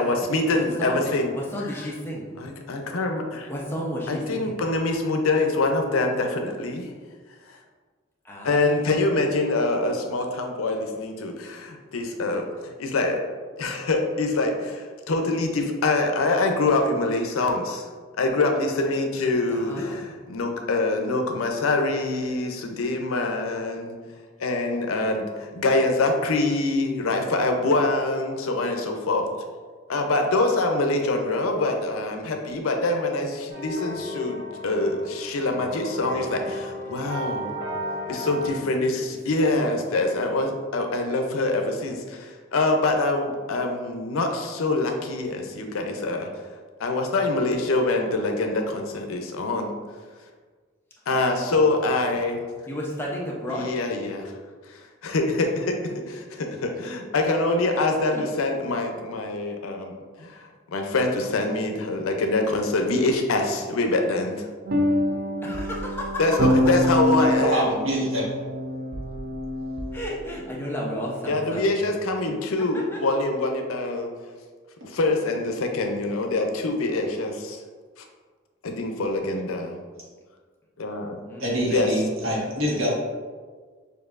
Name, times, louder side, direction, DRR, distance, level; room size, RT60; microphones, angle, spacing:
voice 1, 0.0-1.4 2.4-3.5 4.1-6.9 8.4-13.2 13.6-17.9 18.2-23.9 24.4-29.3 29.9-37.5 38.1-46.3 46.8-49.7 51.1-52.4 53.5-54.3 54.7-59.9 60.2-64.5 66.2-67.8 71.3-74.1 74.8-77.6 78.0-78.1 78.6-79.8 80.8-81.2 81.7-81.9, left 2 dB, 85° left, 4 dB, 0.6 m, -25 dB
voice 2, 0.5-1.1 1.3-2.3 3.5-4.6 8.2-9.1 19.5-20.0 29.9-30.1 39.4-39.7 51.4-51.9 52.3-52.4 52.7-53.6 57.7-58.2 65.4-66.1 67.1-67.3 69.9-71.8 72.7-73.0 81.3-81.8, equal, 10° left, -4 dB, 0.6 m, -33 dB
sound 1, 33.5-38.5, equal, 60° left, 1.1 m, -34 dB
sound 2, 64.7-70.5, left 1 dB, 50° right, 0.4 m, -25 dB
voice 3, 67.4-68.3 81.4-82.9, equal, 75° right, -4 dB, 1.3 m, -25 dB
6.6 x 2.6 x 2.5 m, 1.5 s
head